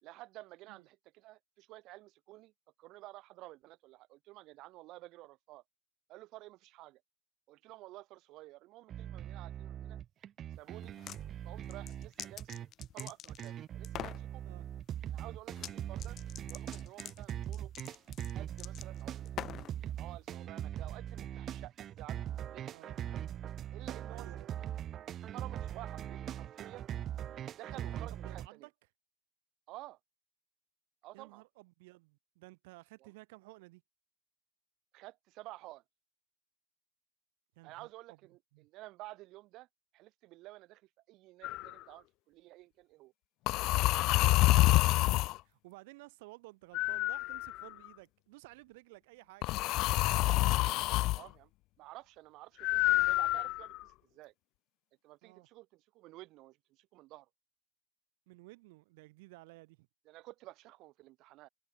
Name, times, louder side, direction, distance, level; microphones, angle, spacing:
voice 1, 0.0-2.5 2.8-5.6 6.1-7.0 7.5-10.0 10.6-11.0 11.4-12.5 12.9-14.4 15.1-16.2 16.5-17.7 18.3-22.7 23.7-24.6 25.3-26.9 27.5-28.7 29.7-30.0 31.0-31.4 33.0-33.1 34.9-35.8 37.6-39.7 39.9-40.8 41.1-43.1 50.2-51.5 51.8-54.3 55.0-57.3 60.1-61.5, right 18 dB, 60° right, 5.8 m, -52 dB
sound 1, 8.9-28.5, right 10 dB, 40° right, 1.3 m, -41 dB
sound 2, 10.8-11.2 11.6-13.5 13.8-14.2 15.5-15.7 16.0-19.7, left 12 dB, 45° left, 2.1 m, -44 dB
voice 2, 22.7-23.0 24.1-24.5 27.7-28.7 31.1-33.8 37.6-38.2 38.5-38.7 44.0-45.1 45.4-49.5 55.2-55.5 58.3-59.9, right 23 dB, 90° right, 6.5 m, -55 dB
sound 3, 41.4-41.7 43.5-45.4 46.7-47.9 49.4-51.2 52.6-53.8, left 19 dB, 60° left, 0.4 m, -27 dB
cardioid pair, 130°, 0 cm